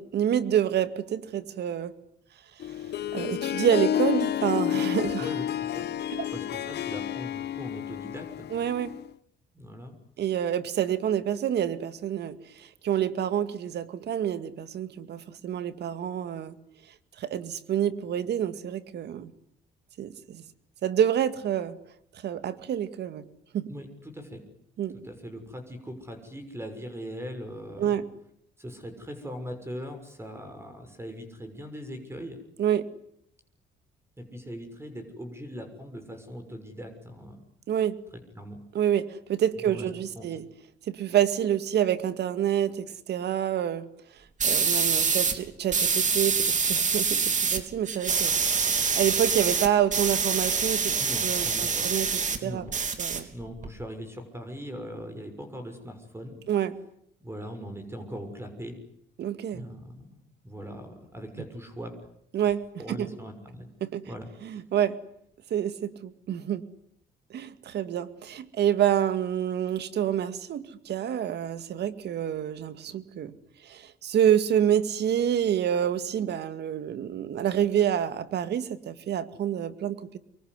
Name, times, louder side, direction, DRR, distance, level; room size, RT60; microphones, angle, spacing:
voice 1, 0.0-1.9 3.1-5.3 6.1-6.3 8.5-8.9 10.2-16.6 17.2-19.3 20.0-20.4 20.8-21.8 22.2-23.2 23.5-23.7 24.8-25.0 27.8-28.0 32.6-32.9 37.7-38.0 38.7-40.5 40.9-43.9 44.4-48.3 48.7-52.7 53.0-53.3 56.5-56.8 59.2-59.7 62.3-62.6 62.9-63.1 63.8-64.0 64.4-65.0 65.5-66.6 67.3-73.3 73.6-80.2, right 10 dB, 70° right, 12 dB, 2.2 m, -28 dB
Harp, 2.6-9.1, left 11 dB, 65° left, 1.1 m, -30 dB
voice 2, 5.2-5.9 6.3-8.5 9.5-9.9 23.7-24.4 25.0-28.0 28.6-32.4 34.2-37.4 38.3-38.6 39.6-39.9 40.1-40.3 51.0-51.9 52.4-52.7 53.3-56.4 57.2-58.8 59.5-60.1 60.4-61.9 62.8-63.7 64.1-64.6, equal, 15° right, 7 dB, 6.3 m, -40 dB
sound 1, 44.4-45.4 45.7-47.6 47.9-52.4 52.7-53.7, right 5 dB, 45° right, 3.6 m, -25 dB
26.5 x 23.0 x 9.8 m, 0.70 s
cardioid pair, 85°, 18 cm